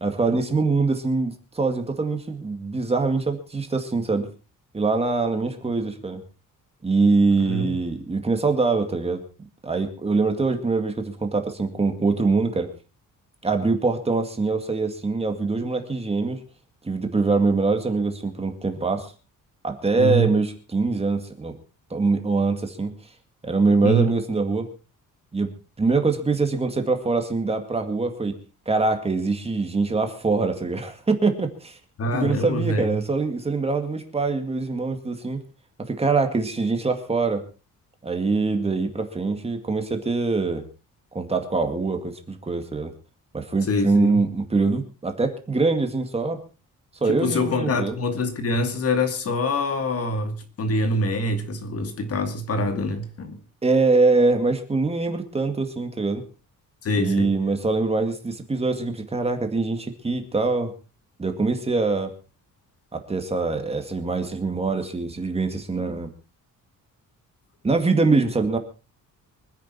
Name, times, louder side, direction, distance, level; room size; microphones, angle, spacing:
voice 1, 0.0-4.3 4.7-6.2 6.8-9.2 9.6-12.7 13.4-16.4 16.8-19.1 19.6-21.6 21.9-22.9 23.4-24.7 25.3-28.4 28.7-31.8 32.1-35.4 35.9-37.4 38.0-40.7 41.1-42.9 43.3-46.4 47.0-48.0 53.6-56.2 57.0-60.7 61.2-62.1 62.9-66.1 67.6-68.6, right 3 dB, 20° right, 2.2 m, -23 dB
voice 2, 7.4-7.8 19.9-20.3 23.8-24.1 32.0-33.0 43.7-44.2 47.0-53.4 56.8-57.3, left 1 dB, 45° left, 1.8 m, -25 dB
24.5 x 10.5 x 4.3 m
wide cardioid pair, 175°, 33 cm